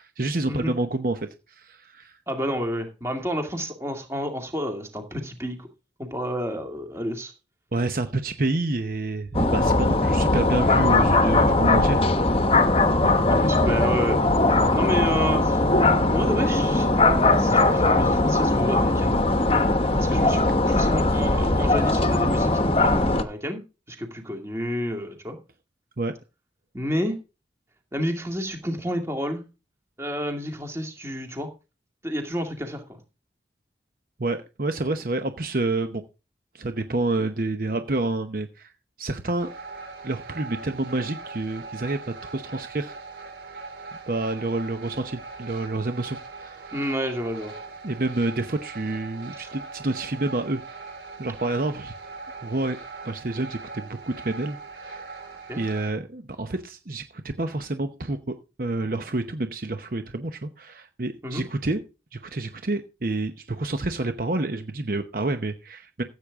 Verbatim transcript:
C'est juste qu'ils ont pas le même Mhm. engouement en fait. Ah bah non, ouais, ouais. Mais en même temps, la France, en, en- en soi, euh, c'est un petit pays, quoi. Comparé à, à l'U S. Ouais, c'est un petit pays et bah, c'est pas non plus super bien vu aux yeux de- du monde entier. Ben ouais, ouais. Non mais, euh, moi, ouais, je- si je peux faire une saison américaine, parce que je me suis plus en- en- enjaillé sur des musiques américaines, parce que plus connues, euh, tu vois. Ouais. Mais la musique française, tu comprends les paroles. Euh, la musique française, tu, tu vois, il y a toujours un truc à faire, quoi. Ouais, ouais, c'est vrai, c'est vrai. En plus, euh, bon, ça dépend euh, des, des rappeurs, hein, mais certains, leur plume est tellement magique que- qu'ils arrivent à te retranscrire bah, leur, leur ressenti, leur- leurs émotions. Hmm, ouais, je vois, je vois. Et même euh, des fois, tu tu t'identifies même à eux. Genre, par exemple, moi, quand j'étais jeune, j'écoutais beaucoup de P N L. Et Ok. euh, bah, en fait, j'écoutais pas forcément pour euh, leur flow et tout, même si leur flow est très bon, tu vois. Mais Mhm. j'écoutais, j'écoutais, j'écoutais, et je me concentrais sur les paroles, et je me dis, mais ah ouais, mais, mais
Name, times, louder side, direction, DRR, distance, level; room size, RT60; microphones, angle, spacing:
voice 1, 0.0-2.2 7.7-12.0 13.0-13.2 26.0-26.1 34.2-36.0 36.5-38.7 39.0-39.5 40.0-42.9 44.1-46.7 47.8-50.6 51.2-51.9 52.4-52.8 53.0-55.2 55.6-61.8 62.1-66.0, right 2 dB, 50° right, 8 dB, 0.9 m, -28 dB
voice 2, 2.3-5.7 6.0-7.3 13.3-14.2 14.7-15.6 16.1-16.9 17.3-19.2 20.0-23.6 23.9-25.4 26.7-27.2 27.9-29.4 30.0-31.5 32.0-33.0 46.7-47.5 49.4-49.5 55.5-55.6 61.2-61.4, equal, 15° right, 4 dB, 2.3 m, -30 dB
sound 1, 9.3-23.2, left 2 dB, 30° left, 1.0 m, -20 dB
sound 2, 39.4-55.9, right 4 dB, 70° right, 3.3 m, -41 dB
15.0 x 8.4 x 3.6 m, 0.30 s
head